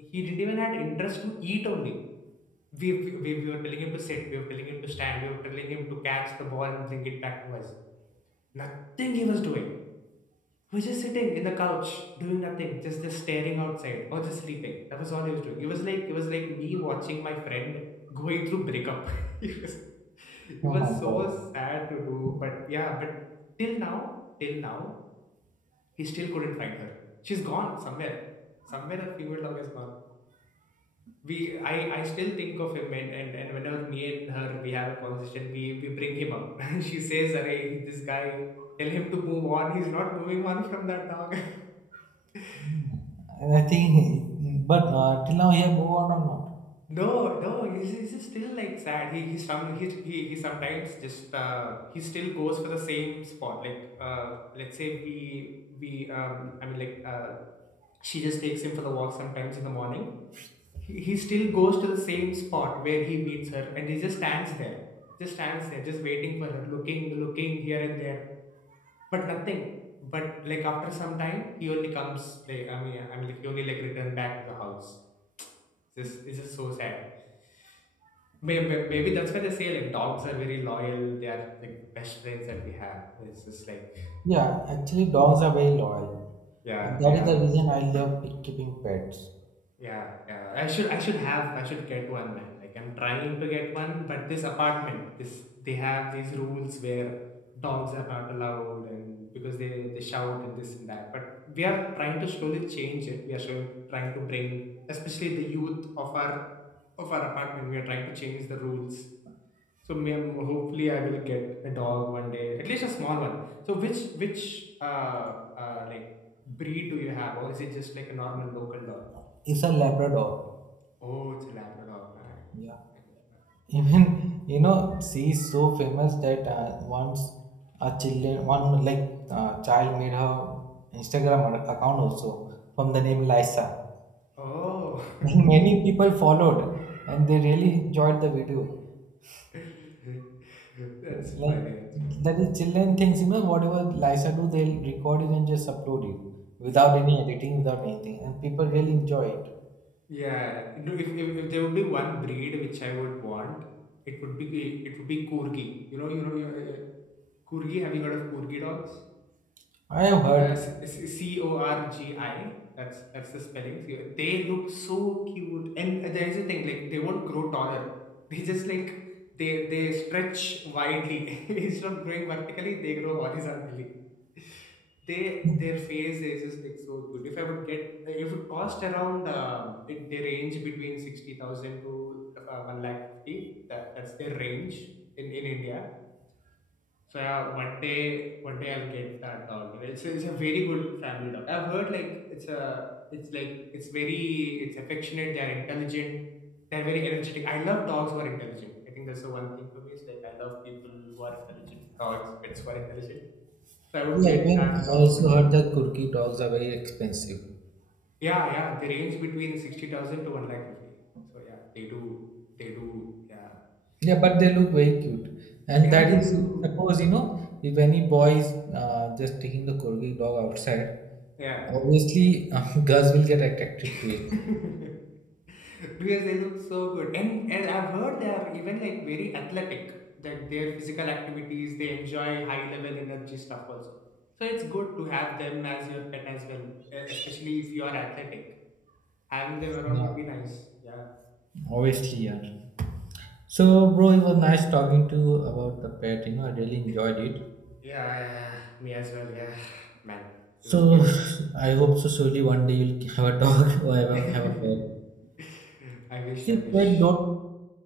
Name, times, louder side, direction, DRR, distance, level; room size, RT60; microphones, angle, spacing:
voice 1, 0.1-2.0 2.7-7.7 8.5-9.7 10.7-17.8 18.1-19.8 20.2-23.2 23.6-24.9 26.0-26.9 27.2-28.3 28.7-29.9 31.2-38.4 38.8-41.6 42.3-42.8 46.9-57.4 58.0-60.2 60.9-64.8 65.2-68.2 69.1-69.7 70.1-75.0 75.4-75.5 76.0-77.1 77.5-77.8 78.4-84.1 86.6-87.4 89.8-97.2 97.5-104.6 104.9-106.6 107.0-109.1 109.9-116.0 116.5-119.0 121.0-122.5 134.4-135.3 139.5-142.2 150.1-153.7 154.1-156.9 157.5-159.0 160.3-168.0 168.3-169.0 169.4-173.9 174.4-174.8 175.0-182.2 182.5-183.0 183.3-184.9 185.2-185.9 187.1-196.2 196.7-203.2 203.9-205.5 208.2-210.8 211.3-212.2 212.6-213.6 215.8-216.7 221.4-221.8 223.8-225.0 225.5-233.9 234.4-238.4 239.3-241.1 246.9-247.0 247.8-250.3 250.6-251.0 254.1-254.9 255.4-257.0, left 2 dB, 55° left, 3 dB, 0.7 m, -32 dB
voice 2, 20.6-21.2 28.7-28.8 41.9-42.0 42.6-43.0 43.3-46.4 84.2-86.1 86.8-89.3 119.5-120.3 122.5-122.8 123.7-127.3 127.8-130.6 130.9-132.4 132.8-133.7 135.2-138.7 139.3-139.4 141.1-141.6 142.0-146.2 146.6-149.4 159.9-160.6 175.4-175.6 204.1-207.4 214.0-215.2 215.7-216.4 216.8-217.3 217.6-220.9 221.7-224.2 237.0-237.3 239.9-240.1 241.5-242.4 243.1-247.3 250.7-254.8 256.5-257.1, right 4 dB, 55° right, 7 dB, 0.4 m, -23 dB
3.7 x 2.6 x 4.1 m, 1.0 s
wide cardioid pair, 90°, 16 cm